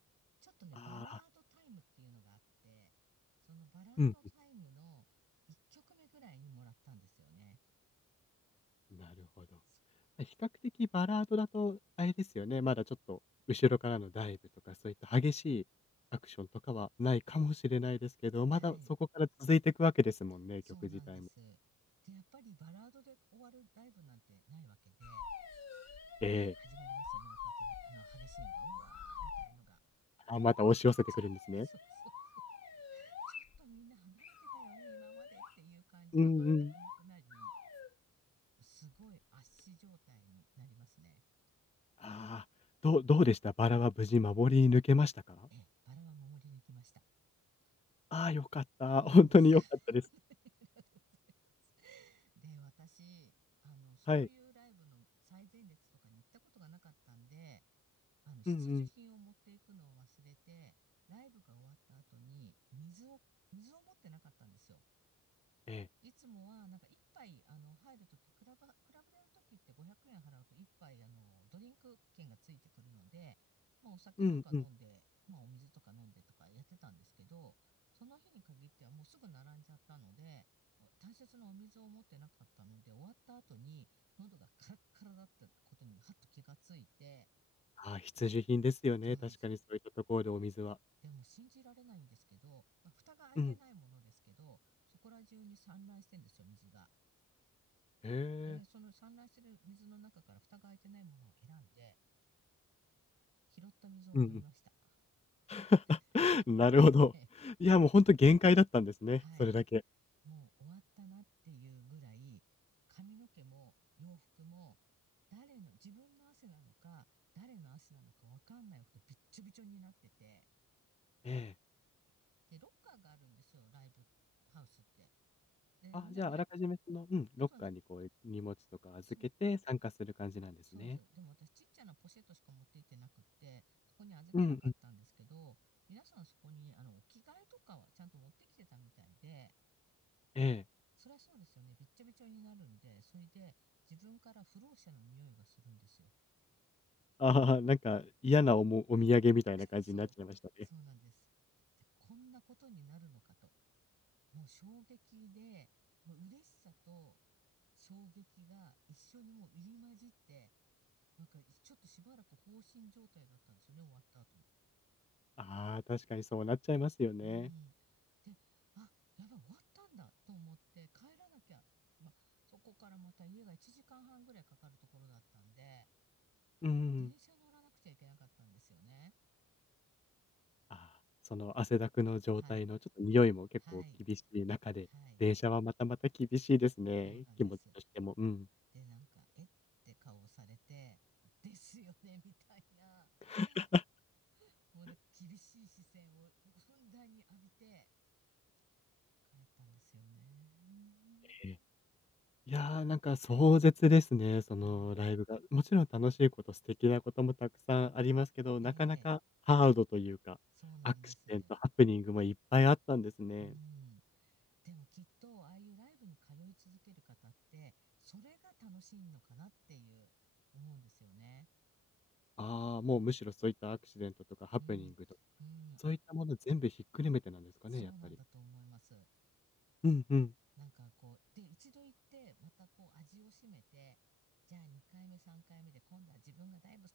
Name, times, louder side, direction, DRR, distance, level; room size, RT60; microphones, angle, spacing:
voice 1, 0.4-2.9 3.4-5.0 5.5-7.6 9.7-9.8 18.5-18.9 20.6-21.6 22.0-25.3 26.6-29.8 31.1-31.2 31.5-32.0 32.9-36.5 36.7-37.5 38.6-41.2 45.5-46.9 49.0-49.7 50.7-51.0 51.8-53.3 53.6-55.8 56.0-57.6 58.2-60.7 61.1-63.2 63.5-64.8 66.0-73.3 73.8-77.5 77.9-80.4 80.8-82.3 82.6-87.3 88.2-88.3 89.1-89.5 91.0-94.6 94.9-96.9 98.5-101.9 103.5-104.9 107.1-107.3 109.2-109.5 110.2-112.4 112.9-113.7 114.0-114.8 115.3-117.0 117.3-119.9 120.2-120.4 122.5-124.0 124.5-125.1 125.8-126.4 127.5-127.7 129.0-129.3 130.6-133.6 134.0-135.6 135.9-139.5 141.0-143.5 143.9-146.1 149.6-150.1 150.6-151.3 152.0-153.5 154.3-155.7 156.0-157.2 157.8-160.5 161.2-164.4 167.2-167.7 168.2-168.9 169.2-171.6 172.0-175.9 177.0-179.1 182.4-182.7 183.6-184.0 184.8-185.2 187.0-187.7 188.7-189.5 189.8-191.0 191.4-193.7 194.3-197.9 199.3-201.7 204.5-205.1 208.6-209.1 210.5-211.5 213.4-214.4 214.6-217.7 218.0-220.1 220.5-221.5 224.6-225.9 227.7-229.1 230.6-234.0 234.5-236.9, right 7 dB, 70° right, 6.8 m, -58 dB
voice 2, 9.0-9.4 10.2-10.3 10.8-13.2 13.5-14.4 14.7-15.6 16.2-18.7 19.2-20.6 26.2-26.5 30.3-31.7 36.1-36.7 42.0-42.4 42.8-45.4 48.1-49.6 49.9-50.0 54.1-54.3 58.5-58.9 65.7-65.9 74.2-74.6 87.8-89.2 89.4-89.8 90.1-90.8 93.4-93.5 98.0-98.6 104.1-104.3 105.5-107.1 107.4-109.8 121.2-121.5 125.9-128.5 128.8-129.0 129.4-130.5 130.9-131.0 134.3-134.6 140.4-140.6 147.2-150.1 165.4-167.5 176.6-177.1 180.7-180.9 181.3-183.5 183.7-183.8 184.3-184.9 185.2-188.4 193.3-193.8 201.3-201.5 202.5-209.2 209.5-210.4 210.8-210.9 211.3-213.5 222.4-224.1 224.4-224.8 225.8-227.8 229.8-230.3, left 4 dB, 20° left, 0.7 m, -31 dB
sound 1, 25.0-29.5 30.3-33.8 34.2-35.6 36.4-37.0 37.3-37.9 39.6-39.7, left 7 dB, 50° left, 1.2 m, -47 dB
open air
cardioid pair, 65°, 33 cm